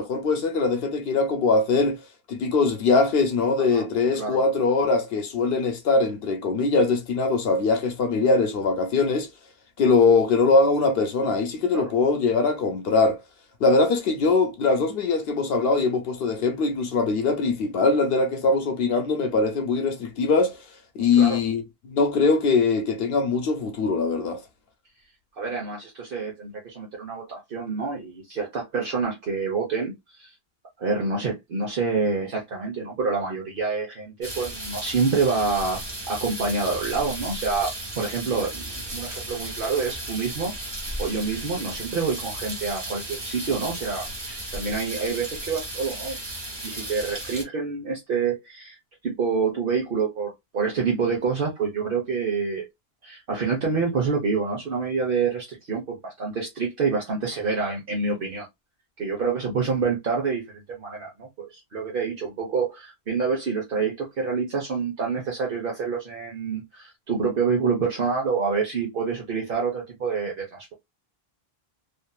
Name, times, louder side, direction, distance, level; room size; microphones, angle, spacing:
voice 1, 0.0-2.0 2.3-9.3 9.8-13.2 13.6-20.6 20.9-24.4, left 4 dB, 70° left, 0.8 m, -22 dB
voice 2, 25.4-30.3 30.8-35.8 36.1-37.7 38.0-46.2 46.6-48.8 49.0-52.6 53.0-58.5 59.0-70.7, right 5 dB, 65° right, 1.0 m, -27 dB
sound 1, 34.2-47.4, right 1 dB, 25° right, 1.2 m, -35 dB
2.6 x 2.6 x 2.2 m
omnidirectional pair, 1.0 m